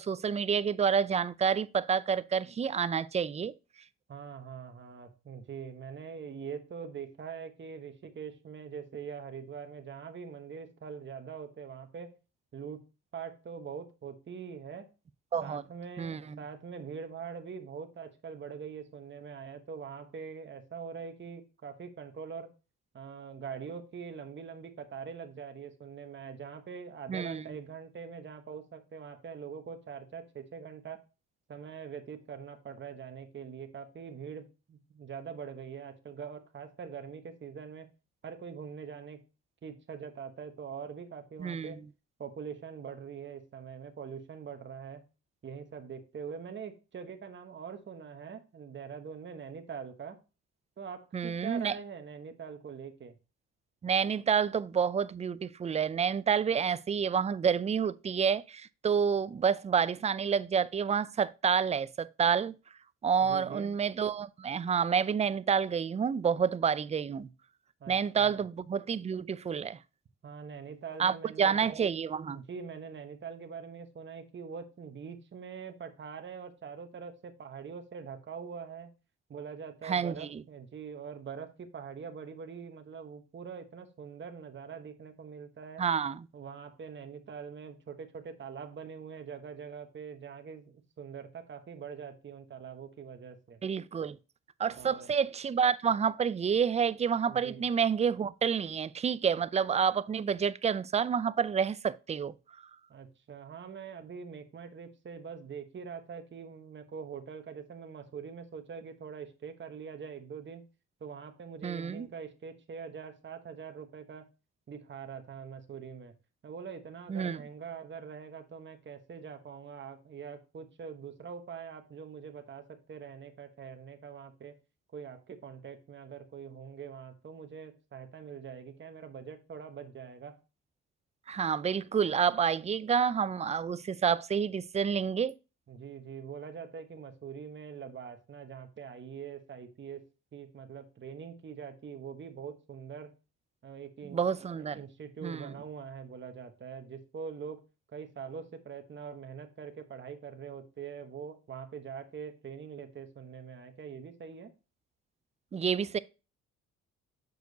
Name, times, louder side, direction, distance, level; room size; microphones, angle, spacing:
voice 1, 0.0-3.5 15.3-15.6 16.0-16.4 27.1-27.4 41.4-41.8 51.1-51.7 53.8-62.6 63.0-67.3 67.9-69.8 71.0-72.4 79.8-80.4 85.8-86.2 93.6-94.2 94.6-102.3 111.6-112.1 117.1-117.4 131.3-135.3 144.1-144.8 145.2-145.5 155.5-156.0, right 7 dB, 25° right, 0.4 m, -29 dB
voice 2, 4.1-12.2 12.5-12.9 13.1-14.9 15.4-22.5 22.9-31.0 31.5-37.9 38.2-39.2 39.6-41.8 42.2-45.1 45.4-50.2 50.8-53.1 63.2-63.7 67.8-68.4 70.2-71.7 72.3-78.9 79.3-85.8 86.3-93.6 94.7-95.1 97.3-97.6 102.9-110.7 111.0-114.3 114.7-116.1 116.4-124.6 124.9-130.4 135.7-140.0 140.3-143.1 143.6-144.2 144.5-147.6 147.9-154.5, right 6 dB, 40° right, 1.1 m, -43 dB
6.6 x 4.7 x 3.9 m
cardioid pair, 90°, 30 cm